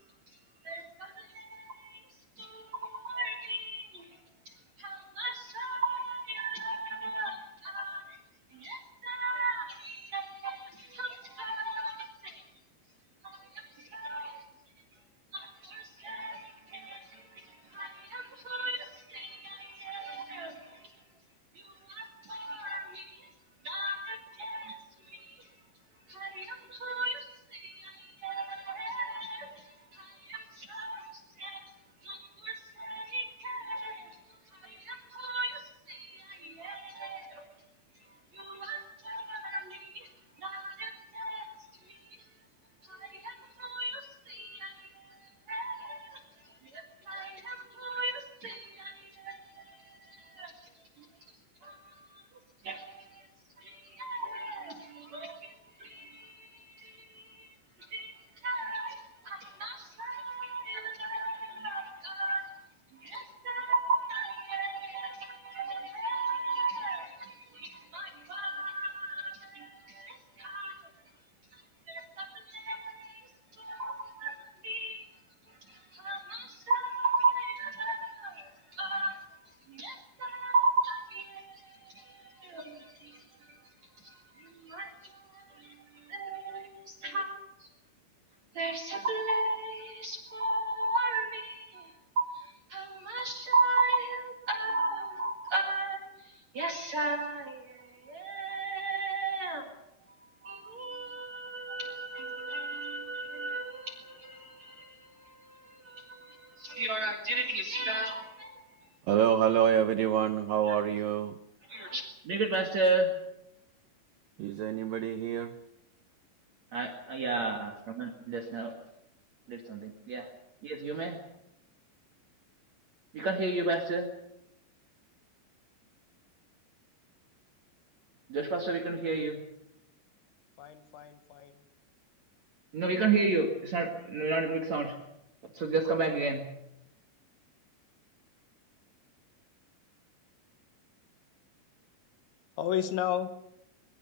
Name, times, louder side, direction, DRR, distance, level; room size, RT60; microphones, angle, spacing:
voice 1, 0.6-2.0 2.4-4.1 4.8-8.2 8.5-12.4 13.2-14.4 15.3-20.9 21.6-23.2 23.6-24.8 25.1-25.5 26.1-31.1 31.4-31.6 32.0-34.2 34.5-37.5 38.3-40.1 40.4-41.4 41.9-42.0 42.9-45.1 45.5-46.2 46.7-50.5 51.6-52.2 52.6-53.3 53.6-55.5 55.8-57.5 57.9-58.1 58.4-62.5 63.0-70.8 71.9-73.2 73.6-74.3 74.6-75.0 75.7-79.2 79.7-83.2 84.0-85.7 86.1-87.7 88.5-91.9 92.3-96.1 96.5-99.6 100.4-105.0 105.7-108.7 110.6-110.8 111.7-113.1 116.7-118.7 119.5-120.3 120.6-121.2 123.1-124.1 128.3-129.4 132.7-135.0 135.5-136.4, right 2 dB, 50° right, 3 dB, 2.5 m, -35 dB
voice 2, 109.1-111.4 114.4-115.5, right 10 dB, 80° right, 10 dB, 2.0 m, -27 dB
voice 3, 130.6-131.5 142.6-143.3, left 11 dB, 80° left, 10 dB, 3.8 m, -33 dB
23.0 x 22.5 x 6.9 m, 0.83 s
omnidirectional pair, 5.3 m